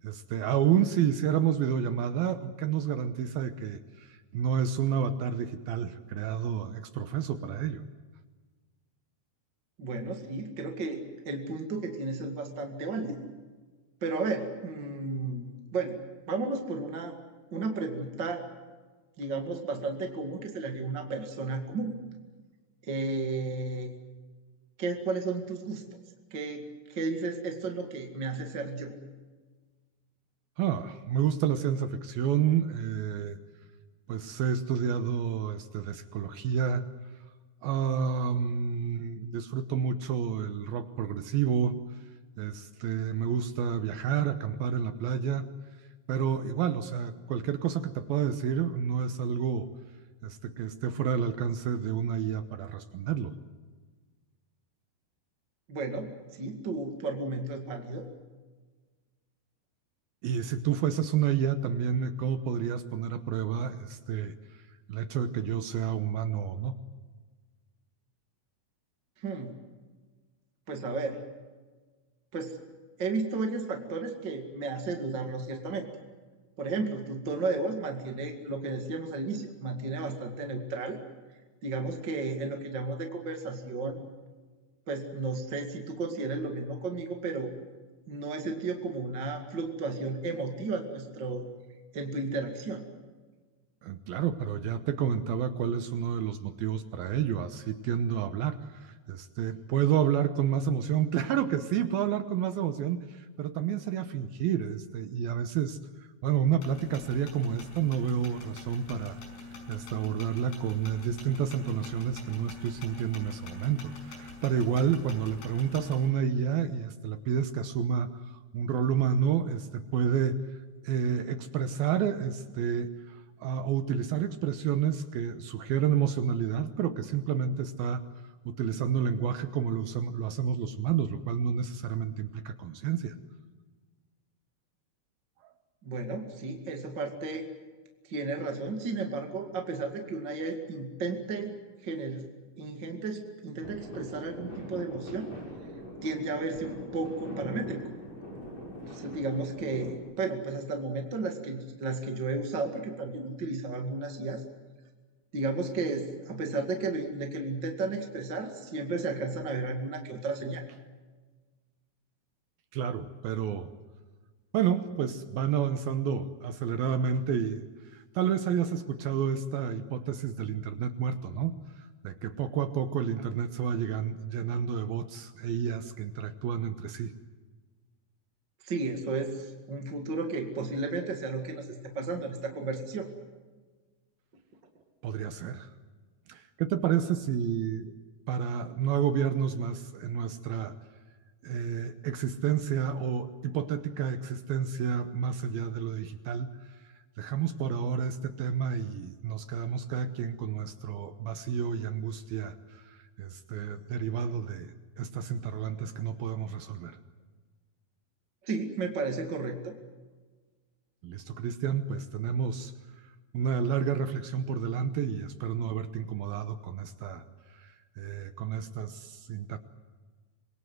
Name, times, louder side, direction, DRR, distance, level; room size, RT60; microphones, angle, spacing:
voice 1, 0.0-4.1 4.3-7.8 30.6-33.4 34.1-36.8 37.6-41.8 42.4-45.5 46.1-49.7 50.2-53.3 60.2-64.3 64.9-66.7 93.8-105.8 106.2-109.2 109.7-120.4 120.8-128.0 128.5-133.2 162.7-163.7 164.5-167.6 167.9-171.6 172.0-177.1 185.0-185.7 186.3-187.9 188.3-190.7 191.4-196.5 197.2-207.0 211.0-212.7 213.3-217.2 217.6-217.7 218.0-219.6, right 8 dB, 70° right, 10 dB, 2.5 m, -30 dB
voice 2, 9.8-13.2 14.0-15.4 15.7-16.0 16.3-17.1 17.5-18.4 19.2-22.0 22.8-23.9 24.8-25.8 26.3-26.6 26.9-28.9 55.7-56.1 56.4-58.1 69.2-69.6 70.7-71.2 72.3-72.6 73.0-75.9 76.6-81.0 81.6-84.0 84.9-87.5 88.1-91.5 91.9-92.9 135.8-137.4 138.1-141.5 141.8-142.3 142.6-145.3 146.0-147.8 148.9-154.4 155.3-160.6 178.6-183.1 208.4-209.7, right 3 dB, 35° right, 4 dB, 1.9 m, -33 dB
sound 1, 106.6-116.1, left 3 dB, 90° left, 7.7 m, -45 dB
sound 2, 143.6-150.0, equal, 35° left, 8.7 m, -41 dB
26.5 x 22.0 x 7.9 m, 1.4 s
omnidirectional pair, 5.1 m